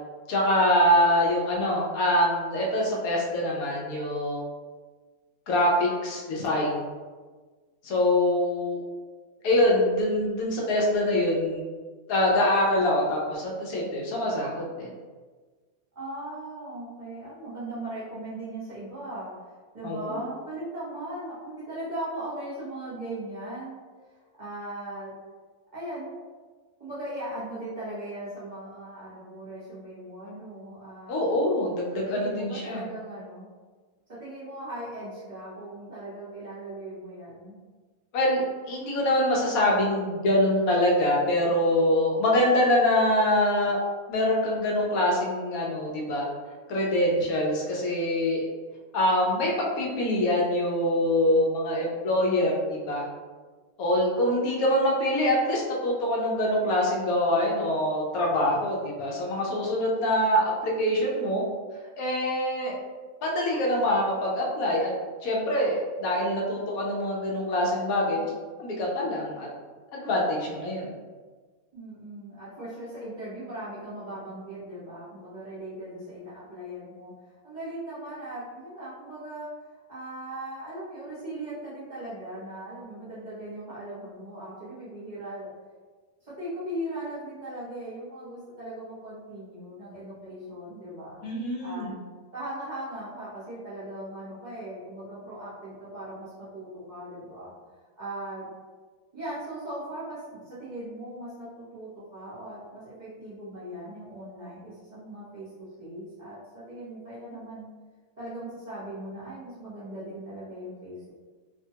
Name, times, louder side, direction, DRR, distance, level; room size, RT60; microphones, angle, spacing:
voice 1, 0.3-4.4 5.5-6.9 7.8-8.8 9.4-11.6 12.1-14.9 19.8-20.3 31.1-32.9 38.1-43.8 44.1-46.3 46.7-48.5 48.9-53.1 53.8-61.4 62.0-62.8 63.2-64.9 65.2-68.3 68.6-69.5 69.9-70.9 91.2-92.0, left 1 dB, 80° left, -2 dB, 1.1 m, -24 dB
voice 2, 15.9-23.8 24.4-25.1 25.7-26.1 26.8-31.2 31.9-33.5 34.1-37.6 71.7-77.1 77.4-79.5 79.9-85.5 86.4-91.2 91.6-91.9 92.3-97.5 98.0-98.5 99.1-105.5 105.8-107.7 108.2-111.1, right 1 dB, 35° right, -10 dB, 1.0 m, -38 dB
2.7 x 2.2 x 2.7 m, 1.4 s
omnidirectional pair, 1.5 m